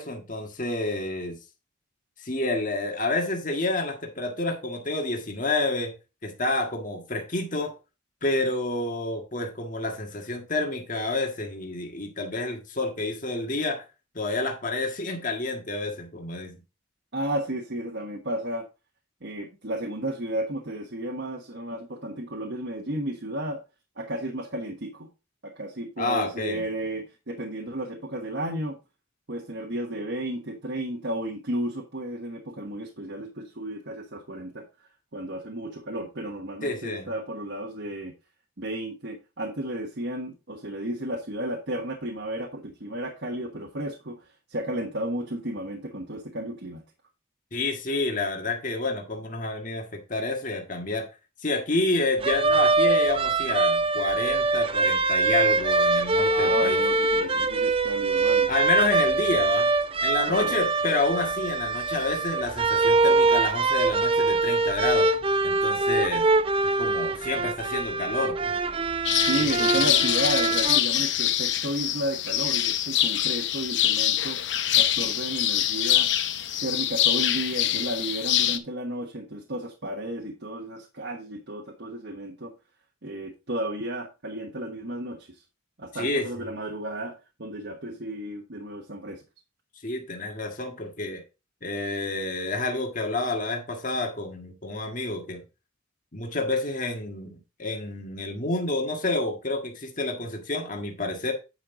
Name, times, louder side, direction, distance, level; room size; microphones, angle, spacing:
voice 1, 0.0-1.4 2.2-5.9 6.2-7.7 8.2-13.8 14.1-16.6 26.0-26.7 36.6-37.1 47.5-51.1 51.4-56.8 58.5-59.7 60.0-65.1 65.4-66.3 66.6-68.5 69.4-70.0 85.9-86.3 89.8-91.2 91.6-95.4 96.1-101.3, left 2 dB, 40° left, 1.7 m, -29 dB
voice 2, 17.1-18.7 19.2-23.6 24.0-25.1 25.4-28.8 29.3-34.6 35.1-38.1 38.6-46.8 56.3-58.5 60.3-60.6 69.2-74.4 74.7-76.1 76.6-82.5 83.0-85.4 85.8-89.2, right 1 dB, 60° right, 1.3 m, -33 dB
sound 1, 52.2-70.8, right 3 dB, 30° right, 0.5 m, -23 dB
sound 2, 69.1-78.6, left 12 dB, 60° left, 0.8 m, -24 dB
9.1 x 5.7 x 3.8 m
head